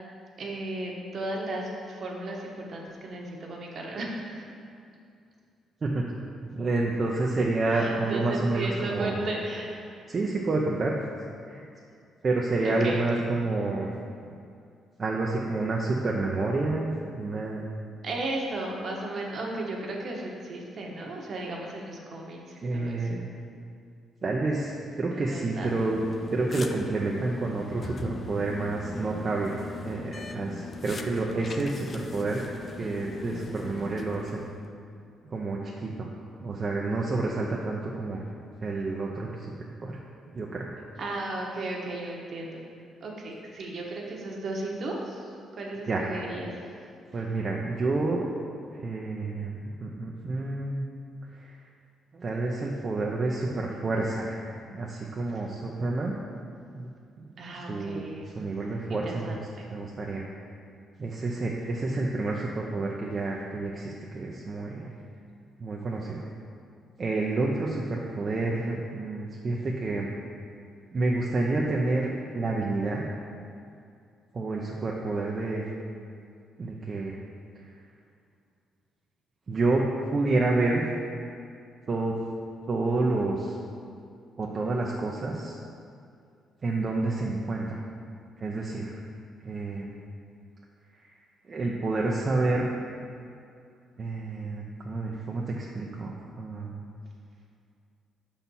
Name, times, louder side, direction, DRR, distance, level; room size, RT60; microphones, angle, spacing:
voice 1, 0.4-4.4 7.7-9.9 12.6-13.2 18.0-23.1 25.1-25.9 41.0-42.6 43.0-46.5 57.4-58.3 58.9-59.7, right 2 dB, 55° right, -1 dB, 1.1 m, -35 dB
voice 2, 6.5-9.3 10.1-11.0 11.5-11.7 12.2-13.9 15.0-17.7 22.6-23.3 24.2-26.0 26.3-32.4 32.8-34.5 35.3-36.1 36.4-38.2 38.6-39.5 39.8-40.0 40.3-40.7 45.9-46.2 47.1-48.3 48.7-50.9 51.3-51.6 52.1-56.1 56.7-56.9 57.2-58.0 58.4-59.3 59.7-60.3 61.0-64.9 65.6-66.3 67.0-70.1 70.9-73.0 74.3-75.6 76.6-77.2 77.6-77.7 79.5-80.8 81.9-82.2 82.7-83.6 84.4-85.6 86.6-87.7 88.4-89.0 89.4-89.9 91.0-91.1 91.5-92.7 94.0-96.8, right 2 dB, 40° right, -2 dB, 0.6 m, -29 dB
sound 1, 25.6-34.7, left 4 dB, 40° left, 0.4 m, -40 dB
5.7 x 4.3 x 5.4 m, 2.4 s
cardioid pair, 90°, 0 cm